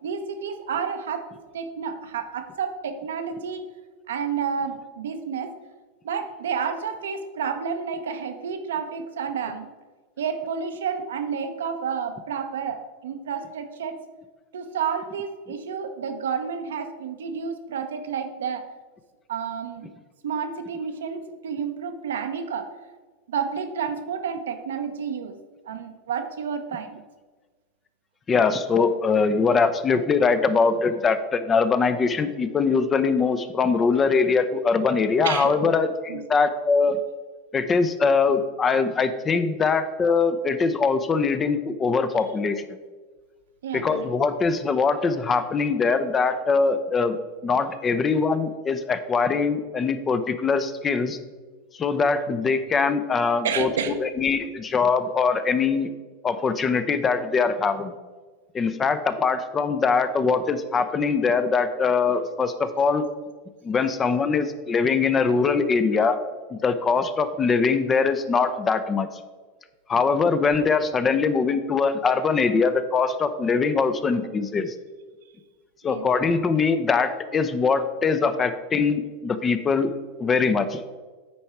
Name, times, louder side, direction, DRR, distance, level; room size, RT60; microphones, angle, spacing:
voice 1, 0.0-1.3 1.5-3.7 4.1-5.5 6.0-9.7 10.2-14.0 14.5-18.6 19.3-19.9 20.2-22.7 23.3-25.4 25.7-27.0 35.2-35.5 36.1-36.2 43.6-44.1 53.4-54.0 75.9-76.1, right 6 dB, 85° right, 7 dB, 0.7 m, -30 dB
voice 2, 28.3-37.0 37.5-42.6 43.7-47.2 47.4-51.2 51.8-53.7 54.0-55.9 56.2-57.9 58.5-63.0 63.6-66.2 66.5-69.1 69.9-74.7 75.8-79.9 80.2-80.8, left 5 dB, 25° left, 11 dB, 0.6 m, -22 dB
8.6 x 4.6 x 4.3 m, 1.4 s
hypercardioid pair, 105°, 0 cm